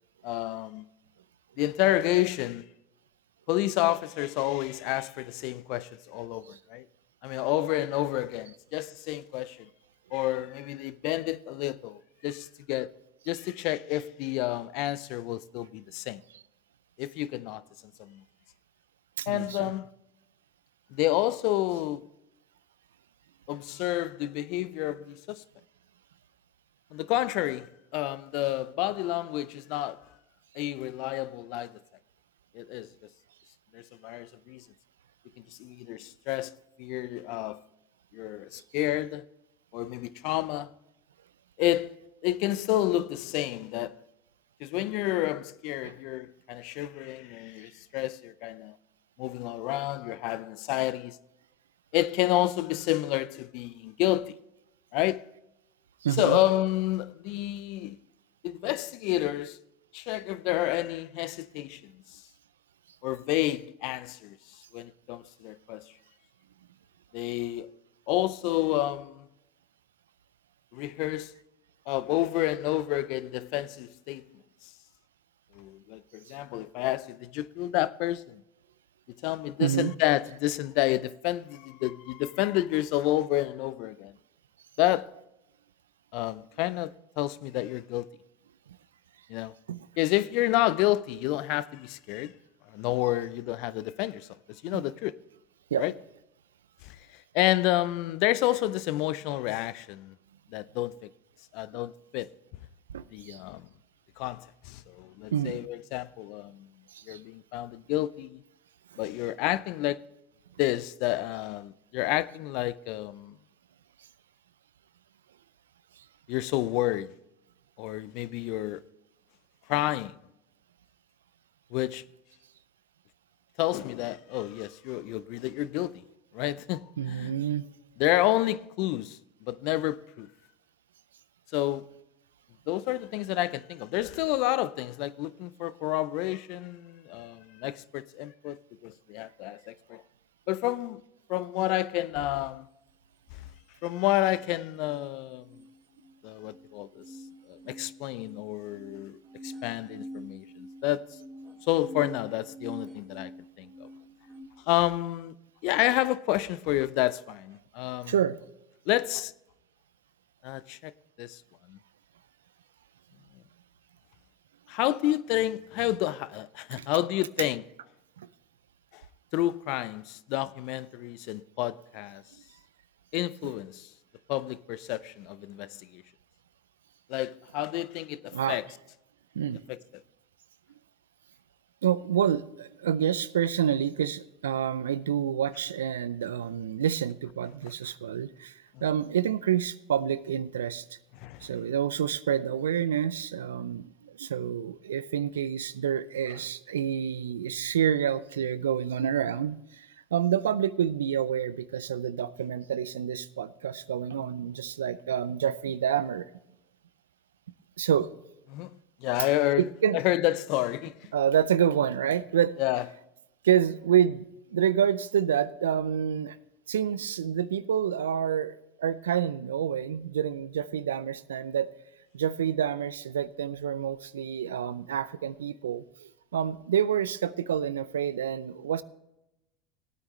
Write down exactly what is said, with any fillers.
Um, the interrogation, police officers always ask for the same questions all over, right? I mean, over and over again. It's just the same question, or maybe they bend it a little just to get just to check if the um, answer will still be the same. If you can notice in some movies, and Yes, sir. um, they also observe the behavior of the suspect. On the contrary, um, the body language is not a reliable lie detector. It is because there's a variety of reasons. You can just be either stressed, fear, uh, you're scared, or maybe trauma. It it can still look the same. That because when you're um, scared, you're kind of shivering, and you're stressed, you're kind of moving all around, you're having anxieties. It can also be similar to being guilty, right? So Mm-hmm. um the investigators check if there are any hesitations or vague answers when it comes to their questions. They also um, rehearse uh, over and over again defensive statements. So, like for example, if I ask you, "Did you kill that person?" You tell me this and Mm-hmm. that, this and that. You defended you defended yourself over and over again. That um, kind of tells me that you're guilty. You know, because if you're not guilty, you don't have to be scared, uh, nor you don't have to defend yourself because you know the truth, right? Yep. And um, there's also this emotional reaction that don't fit uh, don't fit the um, the context. So let's say, for example, um, you're being found guilty, but you're acting like this. That um, you're acting like um, you're so worried, or maybe you're crying, which tells me that, oh yes, you you agree that you're guilty, right? Mm-hmm. There are only clues, but never proof. So those are the things that I can think of. There's still a lot of things like looking for corroboration, um, experts' input because they have to ask experts. But from from what I can um, from what I can um, uh, what do you call this um, explain or expand the information. That's so for now. That's the only thing that I can think of. Um, yeah, I have a question for you if that's fine. Um, Sure. let's uh, check this one. How do you think how do how do you think true crimes, documentaries, and podcasts influence the public perception of investigations? Like, how do you think it Ah. affects affects it? Oh, well, I guess personally, because um, I do watch and um, listen to podcasts as well, um, it increased public interest. So it also spread awareness. Um, so if in case there is a serial killer going on around, um, the public will be aware because of the documentaries and this podcast going on, just like um, Jeffrey Dahmer. So Mhm. Yeah, I heard it I can, heard that story. uh, that's a good one, right? But Yeah. because with regards to that, um, since the people are are kind of knowing during Jeffrey Dahmer's time that Jeffrey Dahmer's victims were mostly um, African people, um, they were skeptical and afraid and was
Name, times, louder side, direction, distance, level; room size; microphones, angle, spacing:
voice 1, 0.2-0.8 1.6-2.7 3.5-6.9 7.2-9.7 10.1-12.9 13.3-16.2 17.0-17.6 18.0-18.2 19.3-19.9 20.9-22.0 23.5-25.4 26.9-30.0 30.6-31.7 32.5-32.9 33.7-34.6 35.4-37.6 38.1-39.2 39.7-40.7 41.6-41.9 42.2-44.0 44.6-48.8 49.2-51.2 51.9-54.4 54.9-55.2 56.2-58.0 58.4-59.6 59.9-61.9 63.0-64.4 64.7-65.9 67.1-67.8 68.1-69.3 70.7-71.4 71.9-74.2 75.6-78.4 79.2-84.1 84.8-85.1 86.1-88.1 89.3-89.5 90.0-92.3 92.7-94.3 94.6-95.2 95.8-95.9 96.8-97.0 97.3-100.1 100.5-101.0 101.5-102.3 103.1-103.7 104.2-106.7 107.1-108.4 109.0-110.0 110.6-113.3 116.3-117.1 117.8-118.8 119.7-120.1 121.7-122.0 123.6-126.0 126.3-127.3 128.0-130.3 131.5-131.9 132.7-140.0 140.5-141.0 141.3-142.7 143.8-145.5 146.2-147.0 147.5-149.2 149.4-151.1 151.7-153.3 153.6-153.9 154.7-155.3 155.6-158.1 158.9-159.3 160.4-160.9 161.2-161.4 161.7-161.8 164.7-167.6 168.9-169.0 169.3-172.2 173.1-173.9 174.3-176.0 177.1-178.6 179.7-179.8 188.8-188.9 191.2-191.5 208.5-208.7 209.0-209.6 209.9-211.1 212.6-212.8, left 16 dB, 65° left, 0.5 m, -29 dB
voice 2, 19.2-19.7 38.5-38.6 45.8-45.9 56.0-56.4 79.6-79.9 89.7-89.9 94.7-94.8 95.7-95.9 102.9-103.4 105.3-105.6 106.9-107.2 127.0-127.6 158.1-158.4 166.7-166.9 167.4-167.5 168.2-168.3 178.3-178.6 179.4-179.6 181.8-190.9 191.4-206.3 207.8-208.1 209.6-210.0 211.1-212.5 213.4-216.4 216.7-221.7 222.1-228.8, right 9 dB, 90° right, 0.4 m, -28 dB
sound 1, 144.8-154.4, equal, 30° right, 4.0 m, -46 dB
18.0 x 8.9 x 3.1 m
hypercardioid pair, 80°, 0 cm